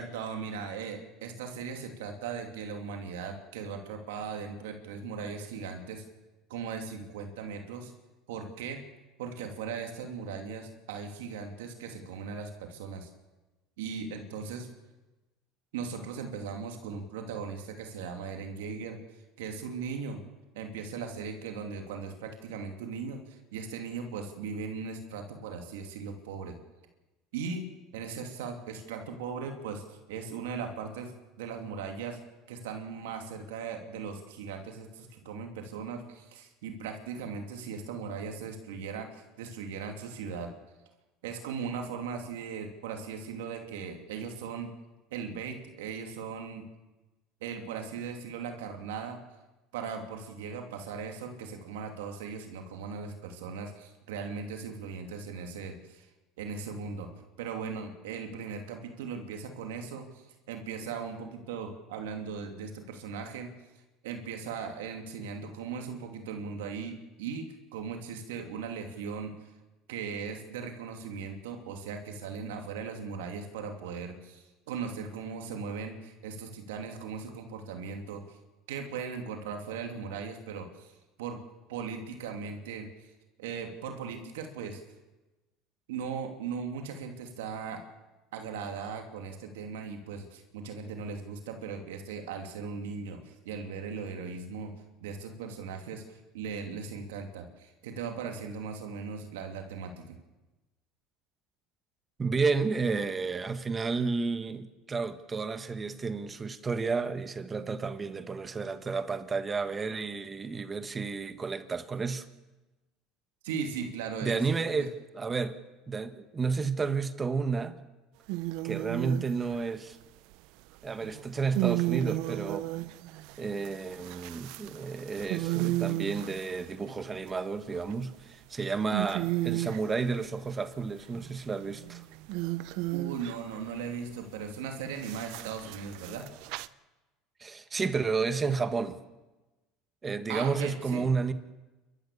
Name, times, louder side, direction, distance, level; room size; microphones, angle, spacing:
voice 1, 0.0-6.0 6.5-7.9 8.3-8.8 9.2-13.1 13.8-14.7 15.7-19.0 19.4-20.2 20.5-26.6 27.3-27.7 27.9-32.2 32.5-40.5 41.2-44.7 45.1-46.6 47.4-49.2 49.7-56.1 56.4-57.1 57.4-63.5 64.0-69.3 69.9-78.4 78.7-80.9 81.2-81.4 81.7-82.9 83.4-84.8 85.9-87.8 88.3-94.7 95.0-100.2 113.4-114.4 114.8-114.9 132.9-136.3 140.3-141.1, right 5 dB, 85° right, 2.9 m, -38 dB
voice 2, 102.2-112.2 114.2-115.6 115.9-117.8 118.6-120.0 120.8-122.7 123.4-132.0 137.4-139.0 140.0-141.3, right 4 dB, 25° right, 1.6 m, -31 dB
sound 1, 118.3-119.7 121.0-126.9 127.5-128.2 128.6-128.7 128.9-129.9 131.2-133.5 135.0-136.7, right 18 dB, 70° right, 0.6 m, -33 dB
29.5 x 13.5 x 7.0 m
supercardioid pair, 95°, 0 cm